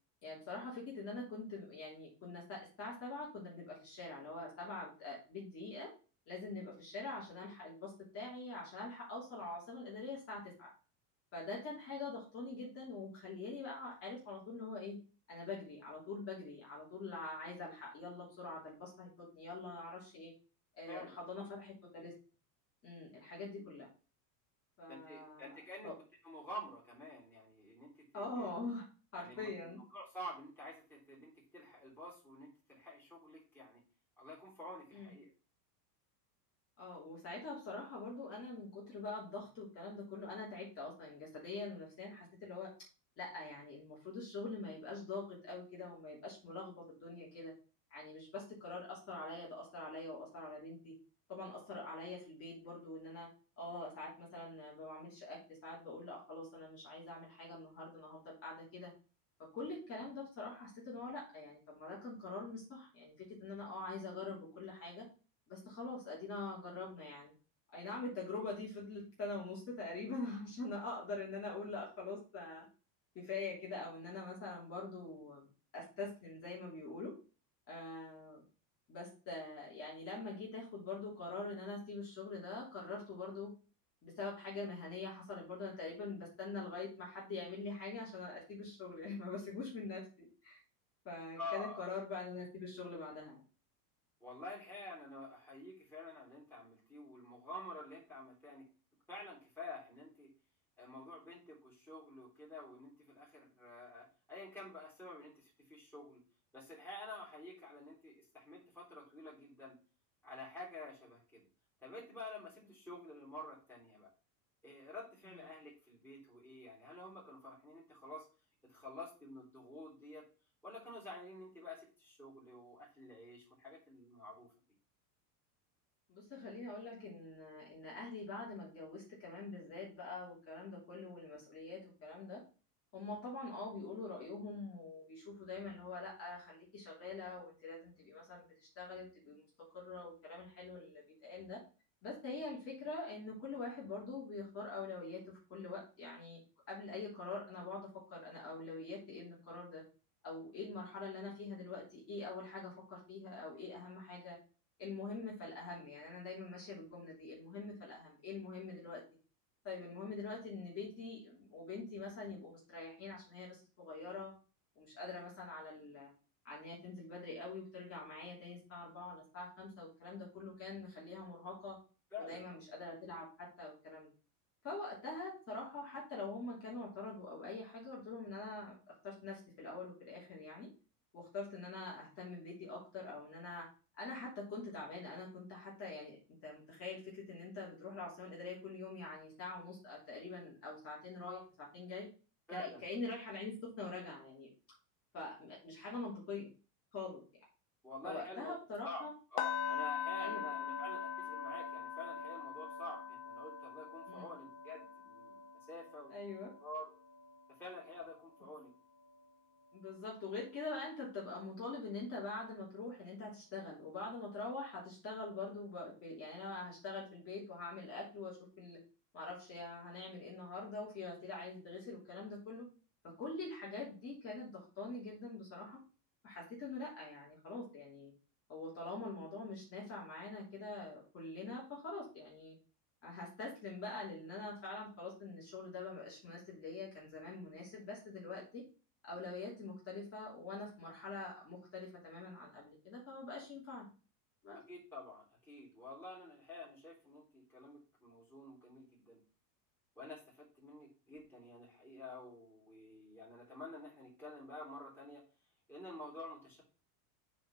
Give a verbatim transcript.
يعني بصراحة فكرة إن أنا كنت م يعني كنا الس الساعة سبعة كنا بنبقى في الشارع، اللي هو سبعة آآ بالدقيقة لازم نبقى في الشارع عشان ألحق الباص بتاعي، عشان ألحق أوصل العاصمة الإدارية الساعة تسعة فده كان حاجة ضاغطاني جدًا ومخلّياني بقى عارف على طول اللي هو إيه، أنا باجري، على طول باجري، على طول عايزة ألحق، يالّا بسرعة ده الباص هيفوتني، يالّا ما أعرفش إيه، آآ فعلًا. الحضانة فتحت والّا لسه، إمم، الحاجات دي كلّها. ف ده أنتِ ده أنتِ كإنِّك ف كنتِ في مغامرة كمان، يعني إن أنتِ ت ت آه، يعني الم حرفيًا. الموضوع صعب إن أنتِ عايزة ت ت بنتِك تلحق الباص وإن أنتِ تلحقي شغلِك، يعني الله يكون في عونِك إمم. الحقيقة. آه، وساعتها بصراحة برضه أنا من كتر بقى الضغط والكلام ده كلّه، أنا تعبت أصلًا جسديًا ونفسيًا، حسّيت اللي هو لأ، يعني المفروض الشغل ما يبقاش ضاغط أوي كده وما يبقاش ملخبط الدنيا كده، يعني مش بس القرار أثّر عليَّ، ده أثّر عليَّ وأثّر على بنتي، طبعًا أثّر عليَّ في البيت برضه إن أنا آه، ساعات مثلًا ما باعملش أكل، ساعات باقول لأ خلاص أنا مش عايزة أعمل حاجة النهارده، أنا هافضل قاعدة كده، فكل الكلام ده بصراحة حسّيت إن هو لأ، يعني طب ما ده كان قرار مش صح، يعني فكرة إن أنا آه، عايزة أجرّب وكل حاجة، بس خلاص أدينا جرّبنا يعني. أي نعم التجربة دي فضلت سَنة ونُص تقريبًا عشان أقدر إن أنا أقول لأ خلاص كفاية كده، أو إن أنا مثلًا برضه أستسلم زي ما بيقولوا، آآ بس يعني لمّا جيت آخُد برضه قرار إن أنا أسيب الشغل ده، قررته برضه بسبب حاجة مهنية حصلت برضه، أنا تقريبًا باستنى لغاية ما حد يعمل لي حاجة عشان أسيب الشغل، يعني ما باسيبوش من نَفْسي، فكان آه. القرار بقى إن أنا أسيب الشغل بعدها. والله الحقيقة يعني أنا أحييكِ فعلًا على اللي أنتِ عملتيه، والمغامرة اللي أنتِ عملتيها يعني فعلًا كفاح إن أنتِ موضوع بنتِك والشغل وكده، وإن أنتِ في الآخر آآ أيًا كان بقى السبب اللي أنتِ سِبتِ فيه الشغل، بس الحقيقة أنا أحييكِ على إن أنتِ استحملتِ فترة طويلة جدًا على حاجة شبه كده. طب أنتِ بقى لمّا سِبتِ الشغل للمرّة التانية بقى، آآ رَد فعل إمم. أهلِك في البيت وإيه؟ يعني هل هُم كانوا فرحانين إن أنتِ خلاص اتخلّصتِ من الضغوط ديّة، والّا كانوا زعلانين إن أنتِ بقى سِبتِ الشغل وأكل العيش والحاجات المعروفة دي؟ بُص خلّيني أقول لك إن إن أهلي بعد ما اتجوّزت كمان بالذات بقى والكلام ده كلّه والمسؤوليات والكلام ده، هُم طبعًا آه بيقولوا رأيهم وبيشوفوا دايمًا اللي هو لأ خلّيكِ شغّالة وأنتِ لازم تبقي مثلًا بتشتغلي وتبقي مستقرة والكلام الحلو اللي بيتقال ده، بس هي الفكرة إن كل واحد برضه بيختار أولوياته في كل وقت، يعني قبل أي قرار أنا باقعد أفكّر أنا أولوياتي إيه من القرار ده، أو إيه المرحلة اللي أنا فيها دلوقتي، إيه أول حاجة أفكّر فيها أو إيه أهم حاجة. المهم فالأهم، يعني أنا دايمًا ماشية بالجملة دي، المهم فالأهم، إيه المهم دلوقتي؟ طيب المهم دلوقتي إن بيتي وبنتي مثلًا يبقوا مستريحين عشان هي لسه صغيرة ومش قادرة مثلًا على ال على إن هي تنزل بدري أوي وترجع معايا تاني الساعة أربعة والّا الساعة خمسة والكلام ده كله كان مخلّيها مرهقة فعلًا ودايمًا آه. مش قادرة تلعب حتى والكلام ده. فوقتها بصراحة حتى لو هُم كانوا اعترضوا أو أي حاجة، قُلت لهم إن أنا اخترت نفسي في الأول وفي الآخر يعني، واخترت إن أنا أهتم ببيتي أكتر أو إن أنا أنا حتى كنت تعبانة، أنا كنت حتى يعني أنت متخيّل فكرة إن أنت بتروح العاصمة الإدارية كل يوم يعني ساعة ونُص أ تقريبًا أو ساعتين رايح وساعتين جاي، ك فعلًا. كإني رايحة العين السخنة وراجعة يعني، فم مش حاجة منطقية خالص يعني. والله الحقيقة فوقتها الموضوع صعب، بصراحة آه، أنا الحقيقة يعني أنا أيوه. أنا فعلًا أتّفق معاكِ، يعني فعلًا الحقيقة الموضوع صعب، يعني أنا قُلت الله يكون في إمم. عونِك بجد، المسافة أيوه. والمشوار، ففعلًا الحقيقة الله يكون في عونِك. بالضبط، وغير كده بقى أنت بتبقى مطالب إن أنت بعد ما تروح إن أنت هتشتغل، وبعد ما تروّح هتشتغل برضه ب ب يعني أنا هاشتغل في البيت وهاعمل أكل وأشوف ال ما أعرفش هنعمل إيه النهارده، وفي غسيل عايز يتغسل والكلام ده كله، فكل الحاجات دي كانت ضاغطاني جدًا بصراحة، فحسيت إنه لأ، يعني خلاص يعني هو طالما الموضوع مش نافع معانا كده كلنا، فخلاص يعني هاستسلم بقى لإن أنا فعلًا خلاص إن الشغل ده ما بقاش مناسب ليّا، كان زمان مناسب، بس دلوقتي أولوياتي مختلفة، وأنا في مرحلة مختلفة تمامًا عن قبل كده، فما بقاش ينفعني، بس. أكيد طبعًا، أكيد، والله أنا الحقيقة أنا شايف إن أنتِ كلامِك موزون وجميل جدًا، وأنا استفدت منِّك جدًا يعني الحقيقة، ويعني أنا أتمنى إن إحنا نتكلم بقى مرّة تانية، لإن الموضوع متشابك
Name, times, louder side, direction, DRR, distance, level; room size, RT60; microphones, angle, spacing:
voice 1, 0.2-5.9 6.3-10.7 11.3-15.0 15.3-20.3 20.8-22.1 22.8-23.9 24.8-25.6 25.8-25.9 28.1-28.8 29.1-29.8 34.9-35.1 36.8-42.7 43.2-47.5 47.9-50.9 51.3-53.3 53.6-58.9 59.5-65.0 65.5-67.3 67.7-72.7 73.1-75.5 75.7-77.1 77.7-78.5 78.9-83.5 84.0-90.6 91.0-93.4 126.1-132.4 132.9-141.6 142.0-146.4 146.7-149.8 150.2-154.4 154.8-159.0 159.6-164.3 164.8-166.1 166.4-171.8 172.2-173.2 173.6-174.1 174.6-180.7 181.1-183.7 184.0-192.1 192.5-194.5 195.1-196.5 196.9-197.2 198.0-199.1 200.2-200.4 204.1-204.2 206.1-206.5 209.7-218.8 219.1-222.7 223.2-225.8 226.2-228.1 228.5-232.5 233.0-238.6 239.0-243.9 244.4-244.6, left 3 dB, 30° left, -4 dB, 2.9 m, -45 dB
voice 2, 20.9-21.5 24.9-25.9 26.2-28.5 29.1-33.8 34.2-35.3 91.4-91.9 94.2-98.7 99.1-100.3 100.8-106.2 106.5-109.8 110.2-111.4 111.8-114.1 114.6-118.2 118.6-120.2 120.6-124.5 172.1-172.6 192.5-192.8 197.8-198.5 198.8-199.0 199.3-206.1 206.6-206.9 207.5-208.7 244.7-249.2 249.9-255.2 255.7-256.6, left 2 dB, 5° left, -5 dB, 3.5 m, -49 dB
sound 1, 199.4-209.3 209.6-209.9 210.3-210.5, left 7 dB, 70° left, 1.2 m, -43 dB
6.6 x 4.3 x 5.8 m, 0.35 s
supercardioid pair, 150°, 49 cm